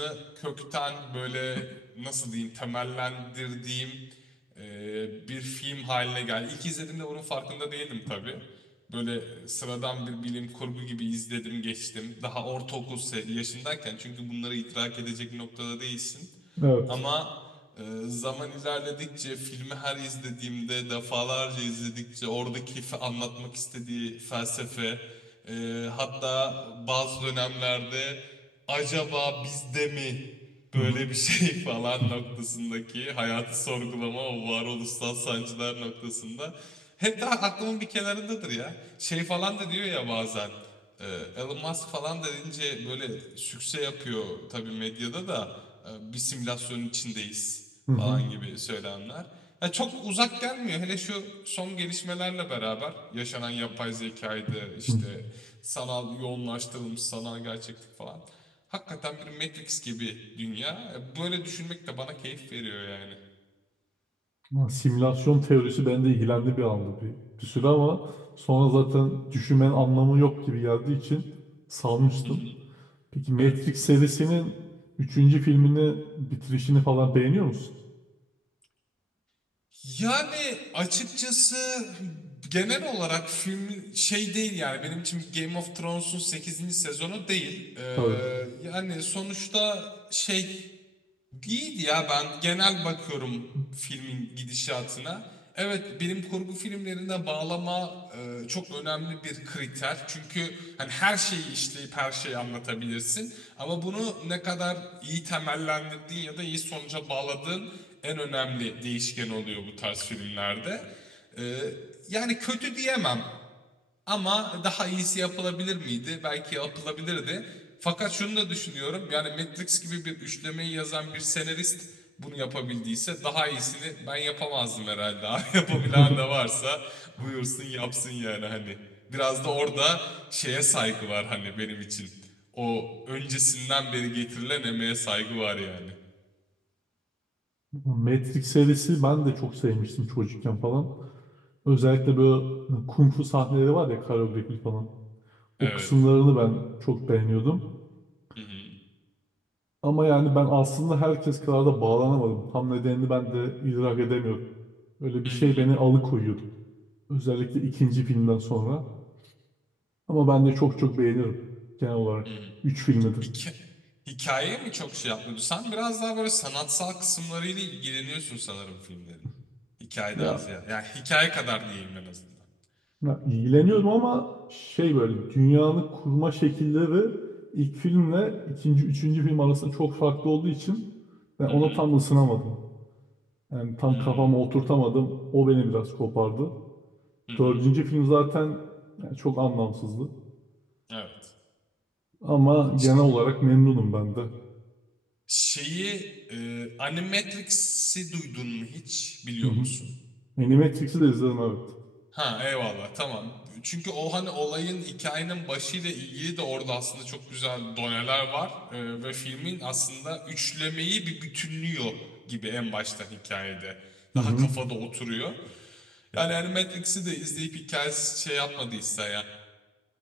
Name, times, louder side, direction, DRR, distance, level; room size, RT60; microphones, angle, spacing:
voice 1, 0.0-1.7 1.9-4.0 4.6-8.4 8.9-16.3 16.9-17.3 17.8-28.3 28.7-30.2 30.7-40.5 41.0-45.5 45.8-47.6 48.0-49.3 49.6-57.7 58.0-58.4 58.7-63.2 72.2-72.6 73.4-73.6 79.7-90.7 91.3-93.5 93.7-95.2 95.5-111.7 112.0-113.2 114.1-121.7 122.2-128.8 129.1-132.1 132.6-135.9 145.6-145.9 148.4-148.7 155.2-155.7 162.3-162.5 163.3-163.5 164.1-169.2 169.9-172.2 181.5-181.8 183.9-184.3 187.3-187.6 190.9-191.1 192.8-192.9 195.3-196.0 196.3-199.9 202.1-211.9 212.3-213.7 214.1-219.2, equal, 5° left, 2 dB, 2.0 m, -32 dB
voice 2, 47.9-48.2 54.9-55.0 64.5-71.2 71.7-72.4 73.1-74.6 75.0-77.7 88.0-88.2 93.6-93.7 125.7-126.2 127.2-127.3 137.7-140.9 141.7-144.9 145.6-147.6 149.8-154.4 155.0-156.4 157.1-158.8 160.1-161.3 161.8-162.2 162.6-163.2 170.1-170.4 173.0-177.2 177.5-180.9 181.4-182.6 183.5-186.5 187.4-188.6 189.0-190.1 192.2-194.3 199.4-199.7 200.4-201.6 214.1-214.5, right 1 dB, 15° right, 1 dB, 0.9 m, -23 dB
26.5 x 25.5 x 3.9 m, 1.2 s
head